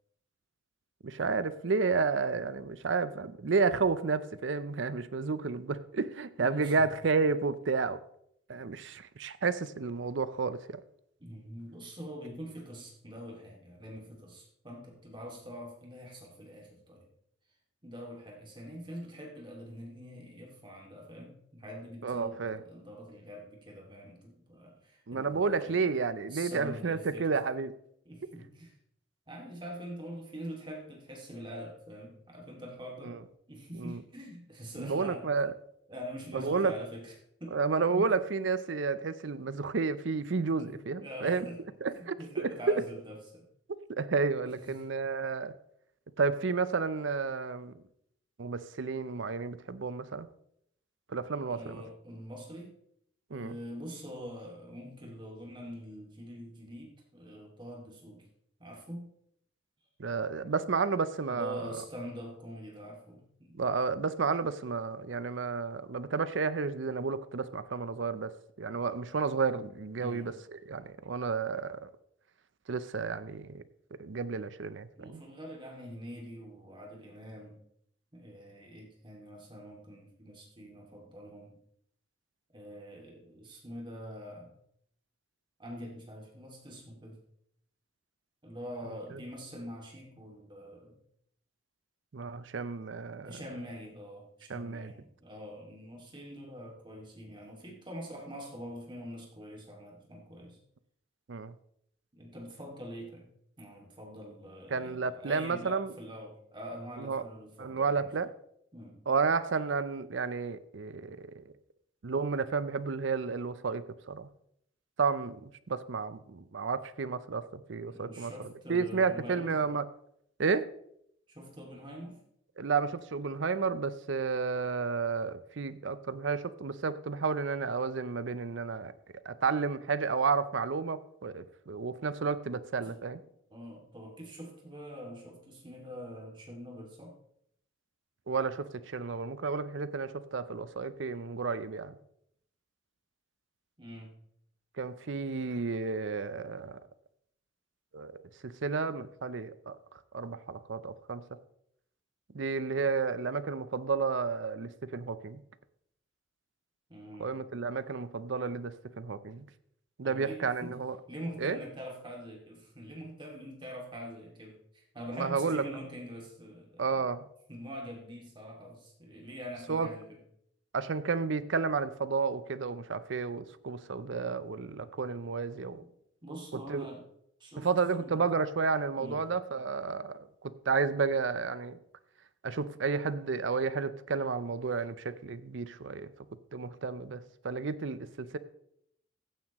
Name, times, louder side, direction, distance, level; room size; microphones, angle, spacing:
voice 1, 1.0-8.0 8.5-10.8 22.0-22.6 25.1-27.7 33.0-33.2 33.8-34.0 34.8-35.5 36.3-36.7 37.5-41.5 41.8-42.8 43.9-45.5 46.2-47.8 48.4-50.3 51.1-51.8 53.3-53.5 60.0-61.7 63.6-71.9 72.7-73.6 74.0-75.2 89.1-89.2 92.1-93.4 94.5-94.9 101.3-101.5 104.7-105.9 107.0-107.2 107.6-108.3 109.1-111.4 112.0-114.3 115.0-118.3 118.7-119.9 120.4-120.7 122.6-128.9 129.2-133.2 138.3-142.0 144.8-146.8 147.9-151.2 152.3-155.4 157.2-159.5 160.0-161.0 161.4-161.6 165.1-165.6 166.8-167.3 169.7-169.9 170.7-175.8 176.5-176.9 177.6-181.8 182.4-186.1 186.5-188.4, right 4 dB, 65° right, 0.6 m, -31 dB
voice 2, 6.4-6.9 11.2-17.1 17.8-25.9 26.3-27.2 28.1-28.7 29.3-33.2 33.5-35.3 35.9-37.1 37.4-38.0 40.6-40.7 41.0-41.6 41.9-43.4 44.5-44.7 51.3-52.7 53.3-58.3 58.6-59.1 61.3-63.6 70.0-70.3 75.0-77.6 78.1-81.6 82.5-84.5 85.6-87.2 88.4-91.0 93.2-100.6 102.1-103.3 103.6-108.1 108.7-109.0 117.8-119.5 121.3-122.2 132.8-133.0 133.5-137.1 143.8-144.1 156.9-157.3 160.0-160.8 161.1-166.9 167.5-170.2 175.8-175.9 176.2-177.0 177.4-177.7 178.0-178.3 179.0-179.2, equal, 25° right, 2.3 m, -44 dB
15.5 x 9.6 x 3.0 m
head